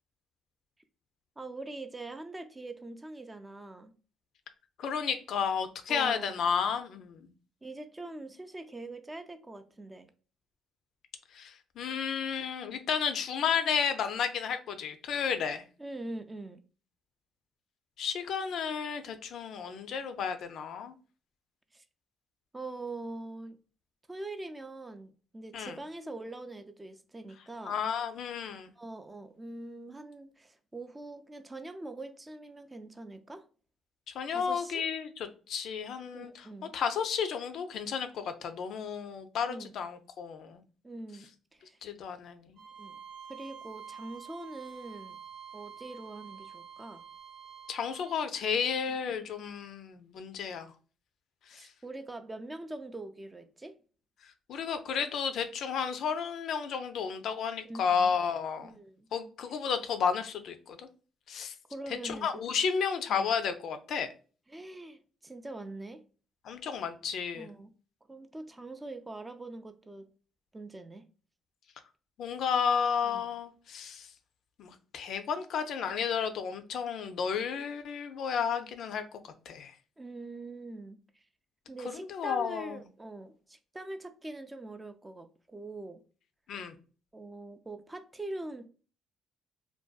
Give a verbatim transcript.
아, 우리 이제 한 달 뒤에 동창이잖아. 그러니까 어떻게 해야 어, 되나? 음, 이제 좀 슬슬 계획을 짜야 될 것 같은데. 음, 일단은 주말에 만나기는 할 거지. 토요일에. 응, 응, 응. 시간을 대충 언제로 봐야 되나? 어, 토요일이면 근데 응. 지방에서 올라오는 애들도 있을 테니까, 아, 음. 어, 어, 음, 한 오후, 그냥 저녁 먹을 쯤이면 괜찮을까? 다섯 시? 저녁이 좋지. 한, 응, 어, 응, 다섯 시 정도 괜찮을 것 같아. 너무 응, 빠르지도 않고, 응, 늦지도 않으니. 응. 그리고 장소는 어디로 하는 게 좋을까? 장소가 제일 좀 문제야. 우리가 몇 명 정도 오기로 했지? 우리가 그래도 대충 한 서른 명 정도 온다고 음, 하니까, 음. 거, 그거보다 더 많을 수도 있거든? 대충 그러면은, 한 오십 명 어, 잡아야 될 것 같아. 진짜 많네. 엄청 많지. 어, 그럼 또 장소 이거 알아보는 것도 문제네. 음. 뭔가, 막 대관까지는 아니더라도 엄청 넓어야 하기는 할 것 같아. 음, 근데 그런 데가, 식당을, 어, 식당을 찾기는 좀 어려울 것 같고, 음, 어, 뭐, 파티룸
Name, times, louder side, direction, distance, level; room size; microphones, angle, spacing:
voice 1, 1.4-3.9 5.9-6.4 7.6-10.1 15.8-16.6 21.7-21.8 22.5-23.6 24.1-27.8 28.8-33.4 34.3-34.8 36.1-36.7 39.4-39.7 40.8-41.8 42.8-43.0 43.3-45.2 45.5-47.0 51.5-53.7 57.6-58.1 58.6-59.1 61.7-62.4 63.1-63.3 64.5-66.0 67.3-67.7 68.1-70.1 70.5-71.1 73.0-73.3 80.0-81.3 81.7-86.0 87.1-88.7, right 2 dB, 15° right, 0.3 m, -43 dB
voice 2, 4.8-7.3 11.3-15.6 18.0-20.9 25.5-25.7 27.6-28.7 34.1-35.1 35.5-36.5 36.7-40.6 41.8-42.6 47.7-50.7 51.5-51.7 54.2-58.8 59.1-60.9 61.3-61.5 62.0-64.1 66.4-67.5 72.2-74.1 74.6-79.7 82.1-82.8 86.5-86.7, left 6 dB, 70° left, 0.3 m, -32 dB
Bowed string instrument, 42.6-48.3, right 7 dB, 80° right, 1.0 m, -48 dB
2.5 x 2.2 x 2.3 m
cardioid pair, 85°, 0 cm